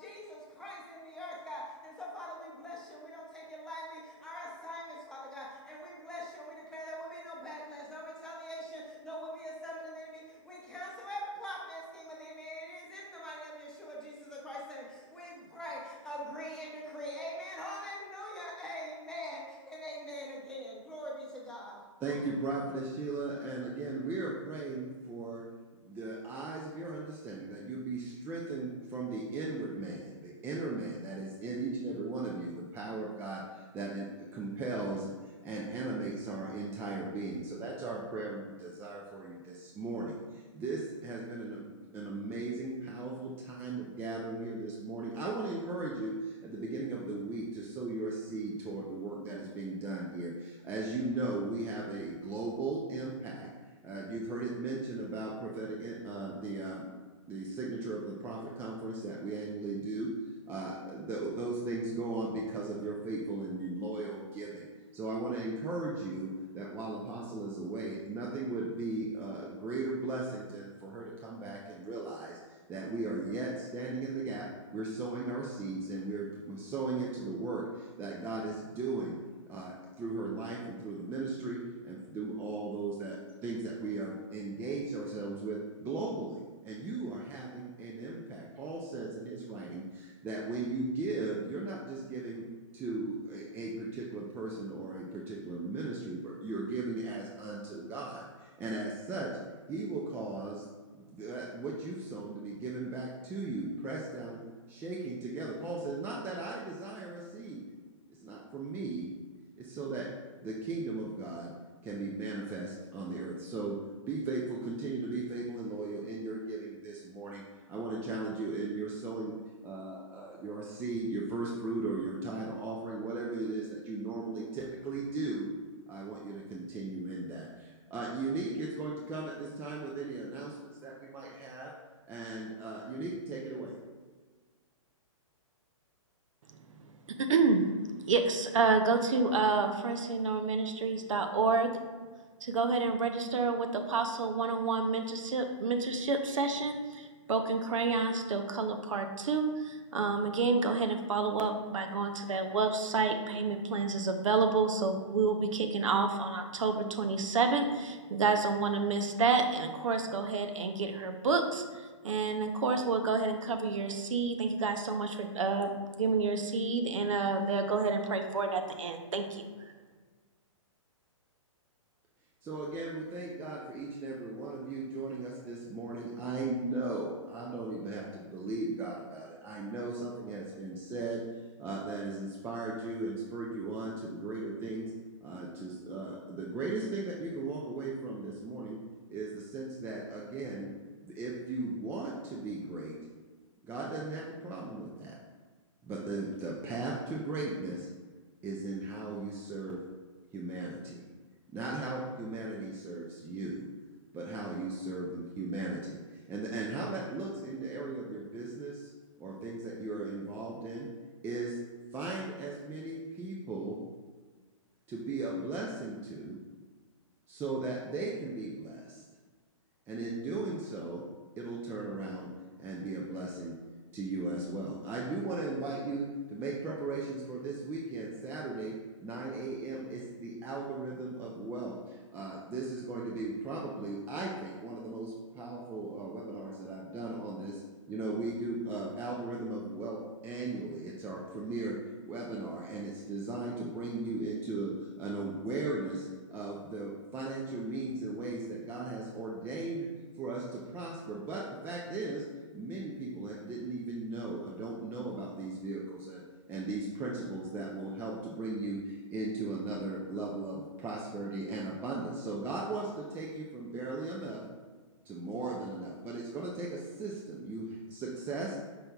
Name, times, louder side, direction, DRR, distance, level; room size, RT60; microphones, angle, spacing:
voice 1, 0.0-21.8, equal, 5° left, -4 dB, 0.9 m, -43 dB
voice 2, 22.0-25.4 25.9-35.1 35.4-41.6 41.9-53.5 53.8-56.8 57.3-60.1 60.5-64.7 64.9-79.2 79.5-81.6 81.8-83.2 83.4-92.4 92.7-99.3 99.7-100.7 100.9-104.4 104.7-107.6 108.1-109.1 109.6-110.1 110.4-111.5 111.8-113.8 114.1-119.4 119.6-125.5 125.9-131.7 132.1-133.8 172.4-181.2 181.6-184.9 185.2-188.8 189.1-190.7 191.0-193.0 193.6-195.2 195.8-197.9 198.4-199.8 200.3-201.0 201.5-203.7 204.1-208.9 209.2-210.9 211.2-211.6 211.9-213.8 214.9-216.4 217.3-219.0 219.9-221.0 221.4-222.3 222.6-223.6 223.9-228.7 229.0-237.6 237.9-240.0 240.2-241.8 242.1-249.9 250.1-252.2 252.5-256.2 256.5-264.4 265.0-268.6, right 3 dB, 10° right, -3 dB, 0.4 m, -37 dB
voice 3, 137.1-137.6 138.1-141.7 142.4-161.6 162.0-165.7 166.0-169.5, right 4 dB, 75° right, 6 dB, 0.6 m, -29 dB
5.4 x 4.3 x 2.3 m, 1.4 s
hypercardioid pair, 130°, 17 cm